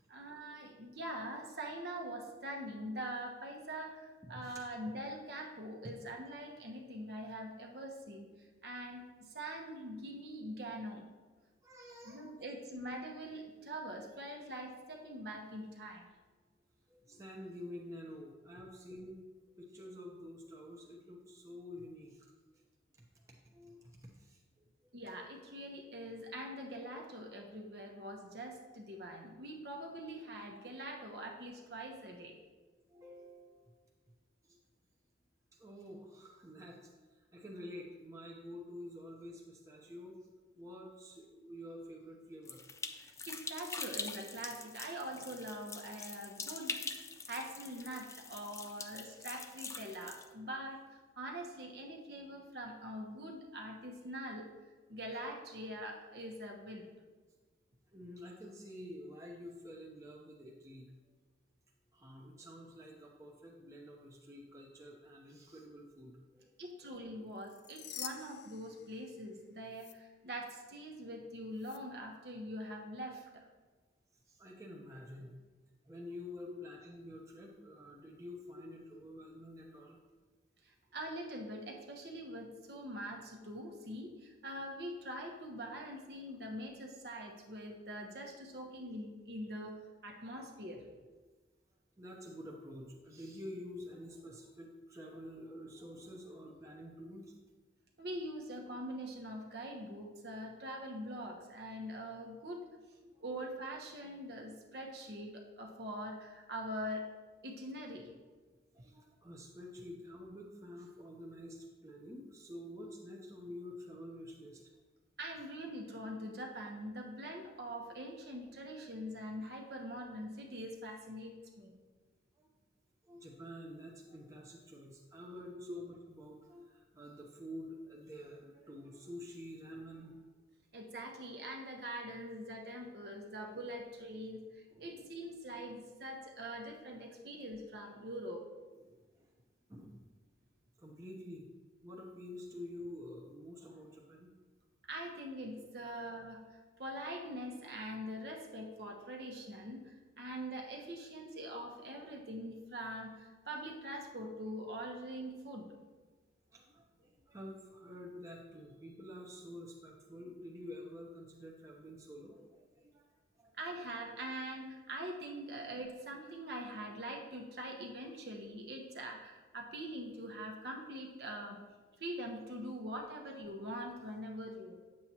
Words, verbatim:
Uh, yeah, Saina was stunning. The Paisa uh, del Campo is unlike anything I have ever seen. And San Gimignano, with its medieval towers, felt like stepping back in time. San Gimignano. I have seen pictures of those towers. It looks so unique. Yeah, it really is. And the gelato everywhere was just divine. We probably had gelato at least twice a day. Oh, that I can relate. My go-to is always pistachio. What's your favorite flavor? Pistachio is a classic. I also love a good hazelnut or stracciatella, but honestly, any flavor from a good artisanal gelateria is a win. Mm, I can see why you fell in love with Italy. Um, it sounds like a perfect blend of history, culture, and incredible food. It truly was. It's one of those places there that stays with you long after you have left. I can imagine. When you were planning your trip, uh, did you find it overwhelming at all? A little bit, especially with so much to see. Uh, we try to balance seeing the major sites with uh, just soaking in, in the atmosphere. That's a good approach. Did you use any specific travel resources or planning tools? We used a combination of guidebooks, uh, travel blogs, and a good old fashioned spreadsheet uh, for our itinerary. A spreadsheet. I'm a big fan of organized planning. So, what's next on your travel wish list? I'm really drawn to Japan. The blend of ancient traditions and hypermodern cities fascinates me. Japan, that's a fantastic choice. I've heard so much about uh, the food there too sushi, ramen. Exactly, and the gardens, the temples, the bullet trains. It seems like such a different experience from Europe. Completely. What appeals to you uh, most about Japan? I think it's the politeness and the respect for tradition and the efficiency of everything from public transport to ordering food. I've heard that too. People are so respectful. Did you ever consider traveling solo? I have, and I think uh, it's something I had like to try eventually. It's uh, appealing to have complete uh, freedom to do whatever you want whenever you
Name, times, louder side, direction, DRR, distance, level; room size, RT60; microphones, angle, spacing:
voice 1, 0.1-11.1 12.0-16.1 24.9-32.4 43.0-54.5 54.9-56.9 66.6-73.5 76.5-76.6 78.6-78.7 80.6-90.9 98.0-102.6 103.2-107.1 107.4-108.1 115.2-121.8 125.7-125.8 130.7-138.5 144.8-155.7 163.6-171.6 172.0-174.8, equal, 60° right, 1 dB, 1.2 m, -44 dB
voice 2, 4.2-4.5 11.6-12.2 16.9-19.2 19.6-22.3 23.4-24.7 32.9-33.8 34.4-34.6 35.6-36.8 37.1-40.2 40.5-42.6 57.9-60.9 61.9-66.5 66.8-66.9 74.3-75.4 75.8-80.0 92.0-97.3 103.1-103.2 108.7-114.6 119.6-119.7 122.4-122.5 123.0-130.2 134.7-135.0 138.8-139.3 139.7-140.1 140.8-141.5 141.8-144.3 145.8-146.0 156.5-163.1 163.4-163.5, left 1 dB, 15° right, -2 dB, 0.9 m, -49 dB
sound 1, 42.4-50.3, left 4 dB, 15° left, 0.3 m, -44 dB
sound 2, 67.4-69.4 69.7-69.9 71.6-71.8, left 10 dB, 70° left, 0.5 m, -48 dB
9.3 x 7.6 x 2.9 m, 1.3 s
head